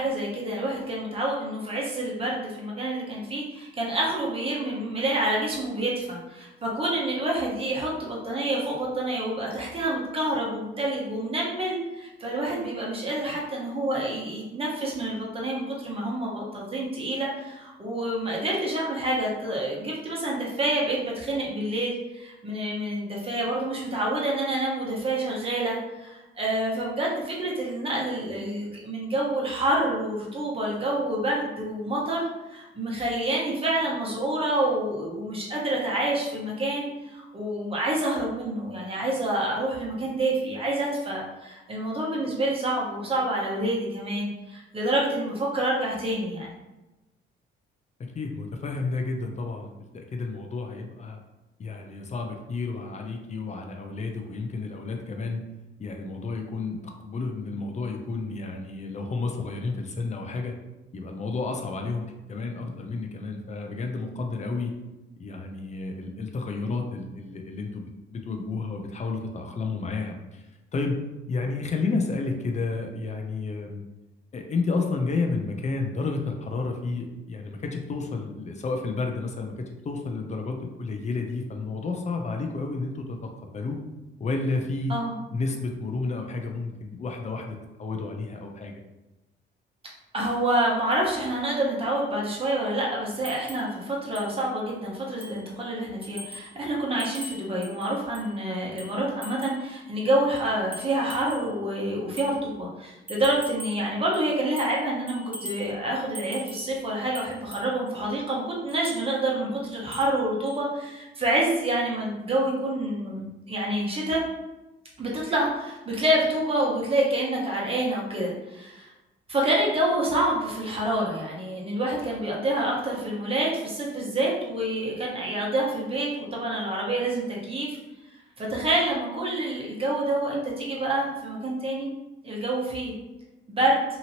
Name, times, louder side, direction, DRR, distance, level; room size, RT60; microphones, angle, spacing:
voice 1, 0.0-46.5 84.9-85.2 90.1-114.2 115.0-118.9 119.3-127.8 128.4-131.9 132.2-132.9 133.5-133.8, right 1 dB, 30° right, -3 dB, 1.0 m, -27 dB
voice 2, 48.1-51.2 51.6-55.4 55.8-56.8 57.0-60.5 60.9-64.7 65.2-67.8 68.1-70.4 70.7-71.0 71.3-73.8 74.3-79.5 79.8-83.8 84.2-84.9 85.3-88.7, left 3 dB, 35° left, 3 dB, 0.5 m, -31 dB
sound 1, 93.3-93.7 94.2-94.3 94.7-94.8 95.2-95.5 96.0-96.5 97.0-98.3 98.8-99.6 100.4-101.5 102.2-102.3 103.1-103.9 104.1-104.8 105.1-105.7 106.1-106.7 107.1-107.7 108.7-109.0 109.9-110.2 110.5-110.6, equal, 10° right, 0.5 m, -41 dB
2.9 x 2.7 x 2.7 m, 1.0 s
cardioid pair, 90°, 20 cm